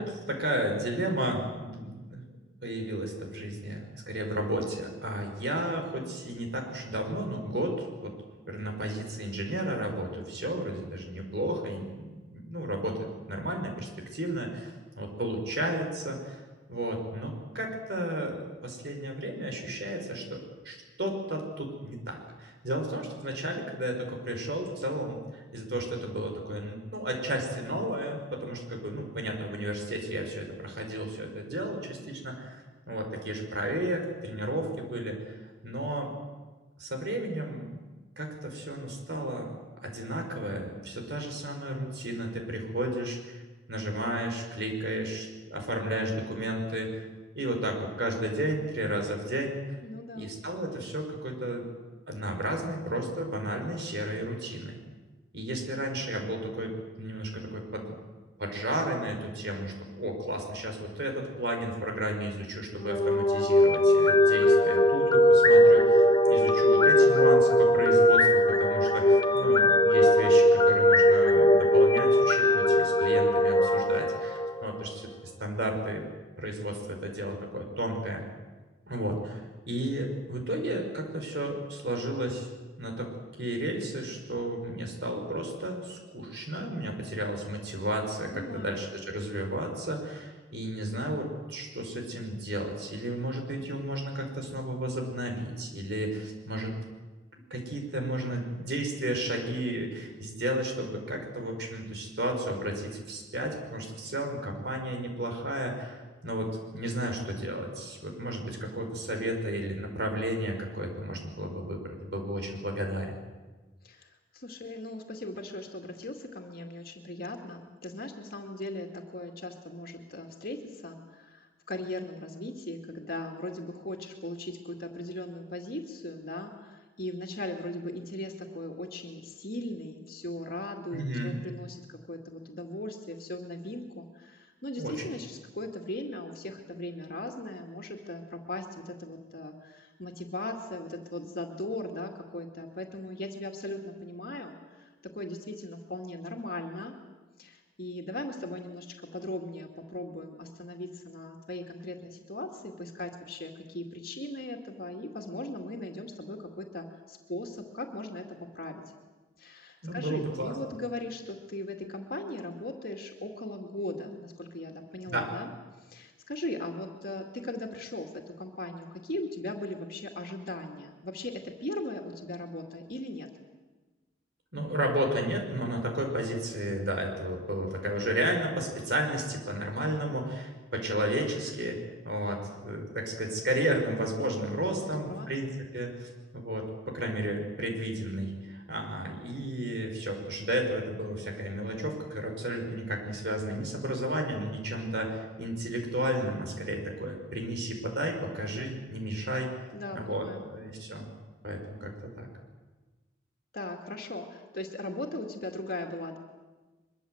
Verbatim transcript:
Это такая дилемма, м, появилась-то в жизни, скорее в работе. А я хоть и не так уж и давно, ну, год, вот на позиции инженера работаю, все вроде даже неплохо, и, м, ну, работа нормальная, перспективная, вот получается, вот. Но как-то последнее время ощущается, что что-то тут не так. Дело в том, что вначале, когда я только пришел, в целом из-за того, что это было такое, н ну, отчасти новое, потому что, как бы, ну, понятно, в университете я все это проходил, все это делал частично. Вот такие же проекты, тренировки были. Но со временем как-то все ну, стало одинаковое, все та же самая рутина. Ты приходишь, нажимаешь, кликаешь, оформляешь документы, и вот так вот каждый день, три раза в день. Ну да. И стало это все какой-то однообразной, просто банальной серой рутиной. И если раньше я был такой, немножко такой под поджарый на эту тему, что: "О, классно, сейчас вот этот плагин в программе изучу, чтобы автоматизировать, э, действия. Тут вот посмотрю, изучу вот эти нюансы по производству, потому что, ну, есть вещи, которые нужно дополнять, учитывать и с клиентами обсуждать". Ну, потому что все-таки стандарты производства — это дело такое тонкое. Вот. И в итоге как-то все сложилось на такие рельсы, что мне стало просто скучно, у меня потерялась мотивация как-то Мгм. дальше даже развиваться, и не знаю, вот что с этим делать. Или, может быть, его можно как-то снова возобновить, или, может, какие-то можно действия, шаги сделать, чтобы как-то, в общем, эту ситуацию обратить вспять, потому что в целом компания неплохая, но вот не знаю, что делать. Вот, может быть, какого-то совета или направления какое-то можно было бы выбрать. Был бы очень благодарен. Слушай, ну спасибо большое, что обратился ко мне, мне очень приятно. Ты знаешь, на самом деле такое часто может э, встретиться в карьерном развитии, когда вроде бы хочешь получить какую-то определенную позицию, да, и вначале вроде бы интерес такой очень сильный, все радует, все Мгм. приносит какое-то вот удовольствие, все в новинку. Но действительно, Очень. через какое-то время, у всех это время разное, может э, пропасть вот эта вот э, мотивация, вот этот вот задор, да, какой-то. Поэтому я тебя абсолютно понимаю. Такое действительно вполне нормально. И давай мы с тобой немножечко подробнее попробуем остановиться на твоей конкретной ситуации, поискать вообще, какие причины этого, и, возможно, мы найдем с тобой какой-то способ, как можно это поправить. Ну, было Скажи, бы ты вот классно. говоришь, что ты в этой компании работаешь около года, насколько я да, поняла, Да. да? Скажи, а вот э, ты когда пришел в эту компанию, какие у тебя были вообще ожидания? Вообще это первая у тебя работа или нет? Ну, работы нет, но на такой позиции, да, это вот была такая уже реально по специальности, по-нормальному, по-человечески, вот, э, так сказать, с карьерным возможным ростом, в Здорово. принципе, вот, по крайней мере, предвиденный. А, и все, потому что до этого это была всякая мелочевка, которая абсолютно никак не связана ни с образованием, ни чем-то интеллектуальным, а скорее такое: принеси, подай, покажи, не мешай, Да, вот, понимаю. и все. Поэтому как-то так. Так, хорошо. То есть работа у тебя другая была,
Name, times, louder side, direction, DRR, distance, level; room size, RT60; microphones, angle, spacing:
voice 1, 0.0-2.2 2.6-8.1 8.5-16.4 16.7-20.4 20.6-32.6 32.9-35.4 35.6-36.1 36.8-37.8 38.2-39.5 39.8-43.4 43.7-47.0 47.3-49.8 50.1-51.7 52.1-54.8 55.3-58.0 58.4-76.1 76.4-78.2 78.9-82.5 82.8-83.1 83.4-96.7 97.5-113.2 130.9-131.4 134.7-135.0 159.8-160.5 165.1-165.3 174.5-181.8 182.0-199.5 199.9-201.1 201.4-202.3, right 1 dB, 70° right, 4 dB, 5.8 m, -33 dB
voice 2, 49.8-50.3 88.3-88.8 113.8-114.1 114.3-131.8 132.1-146.9 147.4-158.8 159.4-165.5 165.8-171.3 171.6-173.3 184.8-185.3 199.7-200.4 203.5-206.2, left 1 dB, 55° left, 3 dB, 2.3 m, -38 dB
sound 1, 62.8-75.0, left 1 dB, 25° left, 0.8 m, -21 dB
23.5 x 23.0 x 8.0 m, 1.2 s
head